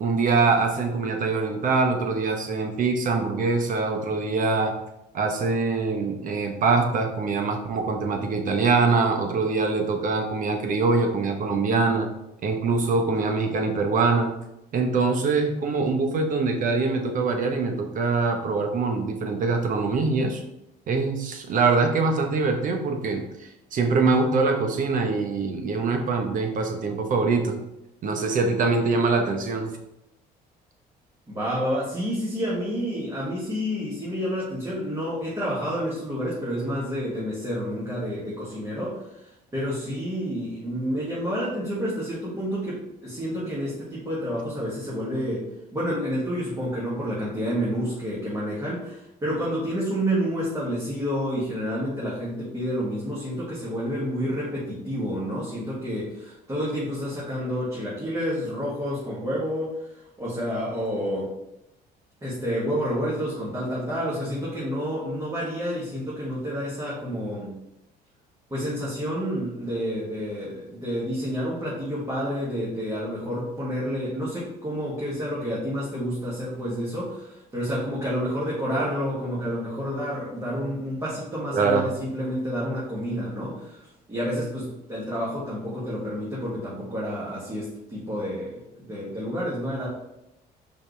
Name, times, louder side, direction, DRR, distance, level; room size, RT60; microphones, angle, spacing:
voice 1, 0.0-4.7 5.1-12.1 12.4-14.3 14.7-20.4 20.9-27.6 28.0-29.7 81.5-81.8, right 4 dB, 55° right, 4 dB, 1.1 m, -23 dB
voice 2, 31.3-61.3 62.2-67.6 68.5-89.9, equal, 20° right, -8 dB, 2.2 m, -29 dB
5.6 x 5.2 x 3.3 m, 0.88 s
cardioid pair, 110°, 17 cm